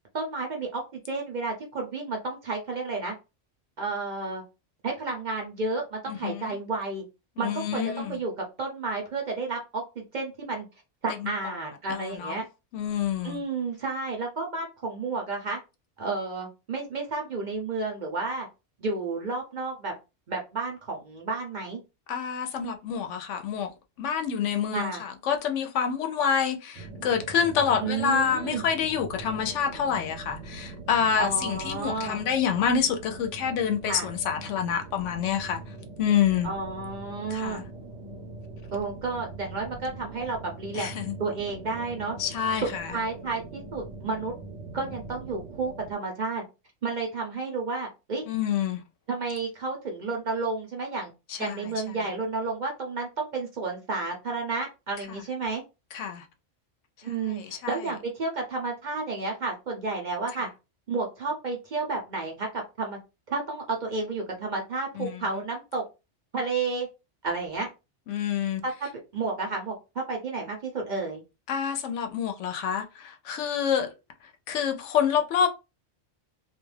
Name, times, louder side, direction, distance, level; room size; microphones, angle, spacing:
voice 1, 0.1-3.1 3.8-4.4 4.8-7.0 7.4-10.7 11.0-12.5 13.2-15.6 16.0-18.5 18.8-19.9 20.3-21.8 24.7-25.0 27.8-28.6 31.2-32.2 33.9-34.1 36.4-37.6 38.7-40.9 41.2-42.2 42.6-44.3 44.7-46.4 46.8-48.2 49.1-51.1 51.4-55.6 57.0-60.5 60.9-63.0 63.3-65.8 66.3-66.9 67.2-67.7 68.6-71.2, right 3 dB, 50° right, 0.6 m, -31 dB
voice 2, 6.1-6.5 7.4-8.2 11.2-11.3 11.9-12.3 12.7-13.4 22.1-23.7 24.0-35.6 36.0-36.5 37.3-37.6 40.7-41.1 42.2-42.9 48.3-48.8 51.3-51.6 55.9-56.2 57.1-57.7 65.0-65.2 68.1-68.6 71.5-73.9 74.5-75.5, left 7 dB, 80° left, 0.9 m, -27 dB
sound 1, 26.7-45.9, right 3 dB, 80° right, 1.0 m, -42 dB
2.3 x 2.3 x 3.1 m
omnidirectional pair, 1.2 m